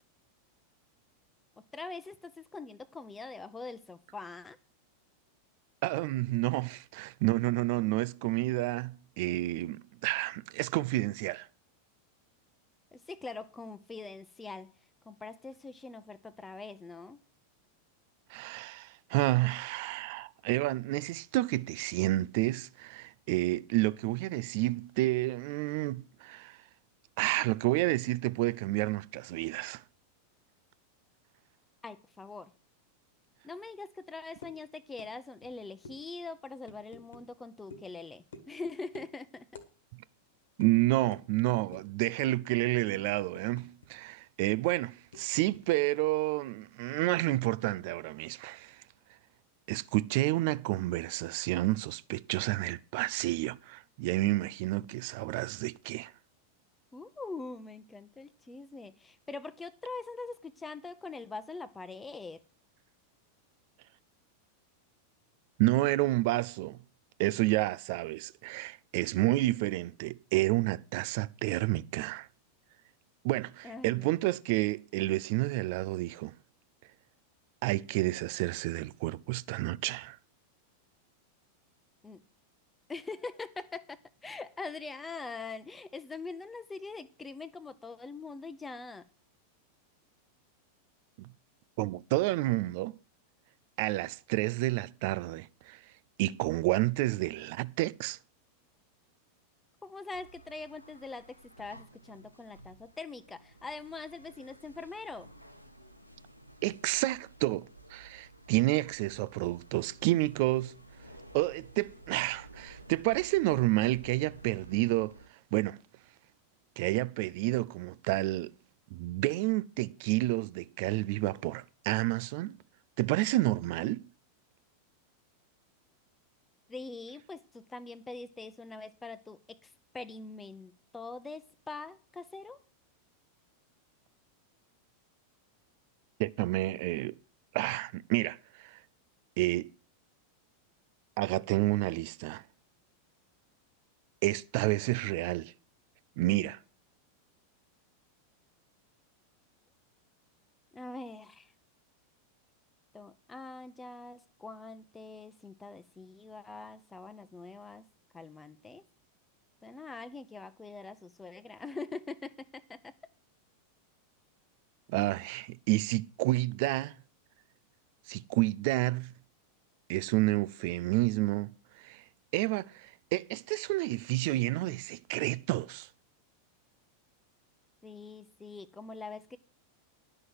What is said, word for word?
¿Otra vez estás escondiendo comida debajo del sofá? Am, no, no, no, no, no, no es comida. Eh, es confidencial. Sí, claro, confidencial. Compraste sushi en oferta otra vez, ¿no? Ah, Eva, necesito que te sientes. Eh, lo que voy a decirte, mm, ah, lo que voy a decirte puede cambiar nuestras vidas. Ay, por favor. No me digas que otra vez soñaste que eras un- el elegido para salvar el mundo con tu ukelele. No, no, deja el ukelele de lado, ¿eh? Eh, bueno, sí, pero no es lo importante ahora mismo. Escuché una conversación sospechosa en el pasillo. Ya me imagino que sabrás de qué. Uh, me encanta el chisme. Pero ¿por qué otra vez andas escuchando con el vaso en la pared? No era un vaso, eso ya sabes. Es muy diferente. Era una taza térmica. Bueno, el Ah, punto es que el vecino de al lado dijo, hay que deshacerse del cuerpo esta noche. mm. Adrián, están viendo una serie de crimen como todo el mundo y ya. Como todo el mundo, a las tres de la tarde y con guantes de látex. ¿Cómo sabes que traía guantes de látex si estabas escuchando con la taza térmica? Además, el vecino es enfermero. Exacto. Tiene acceso a productos químicos. O, eh, ¿Te, ¿te parece normal que haya perdido, bueno, que haya pedido como tal veinte kilos de cal viva por Amazon? ¿Te parece normal? Sí, pues tú también pediste eso una vez para tu experimento de spa casero. Déjame, eh, ah, mira, eh, acá tengo una lista. Esta vez es real. Mira, A ver, toallas, guantes, cinta adhesiva, sábanas nuevas, calmantes. Suena a alguien que va a cuidar a su suegra. ay, y si cuida, si cuidar es un eufemismo. Eva, e- este es un edificio lleno de secretos. Sí, sí, como la vez que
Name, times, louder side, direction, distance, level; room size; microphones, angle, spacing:
voice 1, 1.7-4.6 12.9-14.7 15.0-17.2 31.8-32.5 33.4-39.5 56.9-62.4 73.6-74.1 82.0-82.2 82.9-89.1 99.8-105.3 126.7-132.6 150.7-151.5 152.9-157.8 158.1-158.8 159.6-162.9 177.8-179.4, left 3 dB, 10° left, 0.9 m, -43 dB
voice 2, 5.8-11.5 18.3-26.6 27.2-29.8 40.6-48.8 49.7-56.1 65.6-66.8 67.2-72.3 73.2-76.3 77.6-80.2 91.2-91.3 91.8-93.0 93.8-95.8 96.2-98.2 106.6-110.7 111.3-115.2 115.5-115.8 116.8-118.5 118.9-122.6 123.0-124.0 136.2-137.2 137.5-138.8 139.4-139.7 141.2-142.4 144.2-145.5 146.2-146.6 164.9-167.0 168.1-169.1 169.9-172.0 172.3-175.9, right 18 dB, 50° right, 0.5 m, -30 dB
sound 1, 34.4-34.6 35.0-35.1 35.4-35.5 35.8-36.0 36.6-37.2 37.7-37.9 38.3-38.6 38.9-39.1 39.5-39.7 40.0-40.1 40.6-40.7 41.1-41.2 41.7-42.0 42.4-43.9 44.1-44.2 44.7-45.6, left 3 dB, 65° left, 1.6 m, -49 dB
sound 2, 100.1-115.3, right 1 dB, 90° left, 0.9 m, -54 dB
11.0 x 6.3 x 7.8 m
figure-of-eight pair, 90°, 0 cm